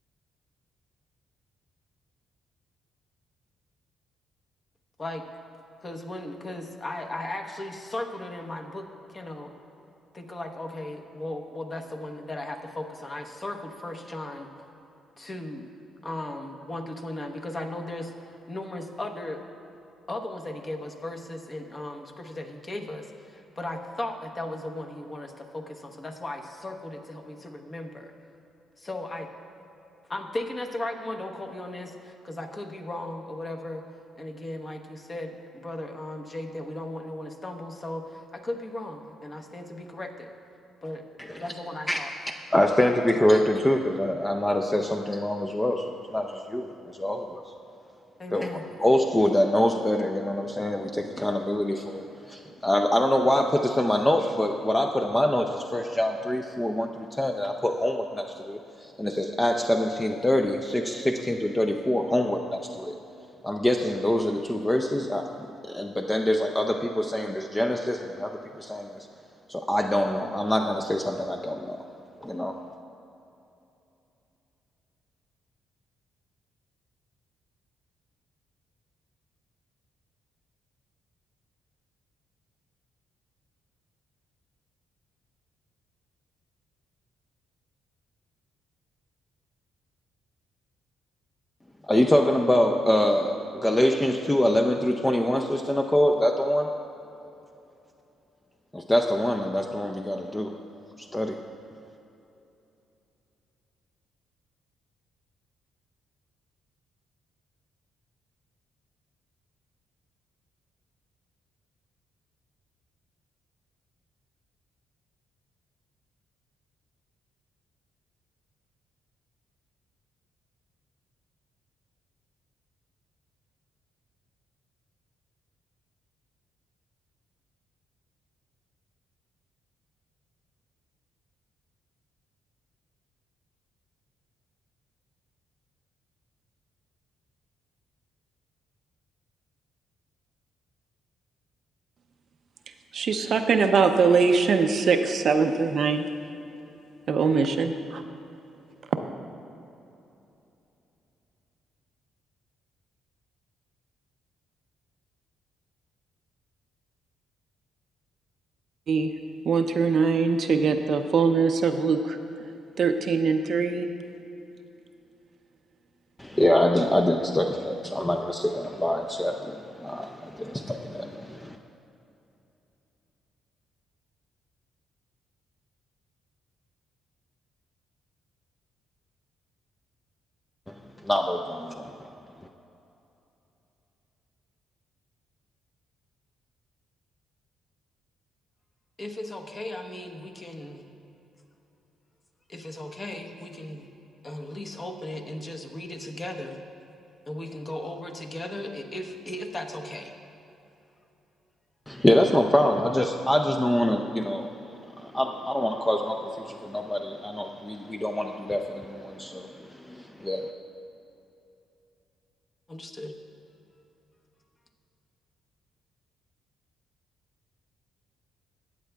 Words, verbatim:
Like, cause when, cause I, I actually circled it in my book, you know, think like, okay, well, well, that's the one that I have to focus on. I circled First John two, um, one through twenty-nine, because I know there's numerous other, other ones that he gave us, verses in um, scriptures that he gave us, but I thought that that was the one he wanted us to focus on, so that's why I circled it to help me to remember. So I, I'm thinking that's the right one. Don't quote me on this, because I could be wrong or whatever. And again, like you said, brother um, Jake, that we don't want anyone to stumble. So I could be wrong, and I stand to be corrected. But that's the one I thought. I stand to be corrected too, because I, I might have said something wrong as well. So it's not just you; it's all of us. Amen. The old school that knows better, you know what I'm saying? We take accountability for it. I, I don't know why I put this in my notes, but what I put in my notes is First John three, four, one through ten, and I put homework next to it. And it says Acts seventeen, thirty, six, sixteen through thirty-four, homework next to it. I'm guessing those are the two verses, I, and, but then there's like other people saying there's Genesis, and then other people saying this. So I don't know. I'm not going to say something I don't know, you know. Are you talking about uh, Galatians two, eleven through twenty-one, Sister Nicole? Is that the one? If that's the one, then that's the one we got to do. Study. She's talking about Galatians six, seven through nine of omission. one through nine to get the fullness of Luke thirteen and three. Yeah, I didn't, I didn't study that, so I'm not going to sit there and lie and say I didn't, nah, I didn't study that. Not working on it. If it's okay, I mean, we can, if it's okay, we can at least open it and just read it together, and we can go over it together, if if that's okay. Yeah, that's no problem. I just I just don't want to, you know, I, I don't want to cause no confusion for nobody. I know we, we don't want to do that for anyone, so yeah. Understood.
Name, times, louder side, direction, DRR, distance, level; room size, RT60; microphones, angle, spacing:
voice 1, 5.8-9.5 10.1-14.5 15.2-15.7 16.0-18.1 18.5-19.4 20.1-28.1 28.8-29.3 30.1-33.8 34.2-40.3 40.8-42.1 48.2-48.7 189.0-190.8 192.5-193.9 194.2-196.6 197.3-200.1 212.7-213.2, left 1 dB, 30° left, 4 dB, 0.9 m, -36 dB
voice 2, 42.5-47.4 48.3-63.0 63.4-65.3 65.7-69.1 69.5-71.8 72.2-72.6 91.9-96.7 98.7-100.5 101.0-101.4 166.2-171.6 180.7-181.9 201.9-210.5, left 1 dB, 15° left, 3 dB, 0.4 m, -25 dB
voice 3, 142.9-146.0 147.1-148.0 148.9-149.0 158.9-159.1 159.4-162.2 162.8-163.9, right 5 dB, 55° right, 7 dB, 0.5 m, -22 dB
14.5 x 8.8 x 2.3 m, 2.9 s
cardioid pair, 90°, 0 cm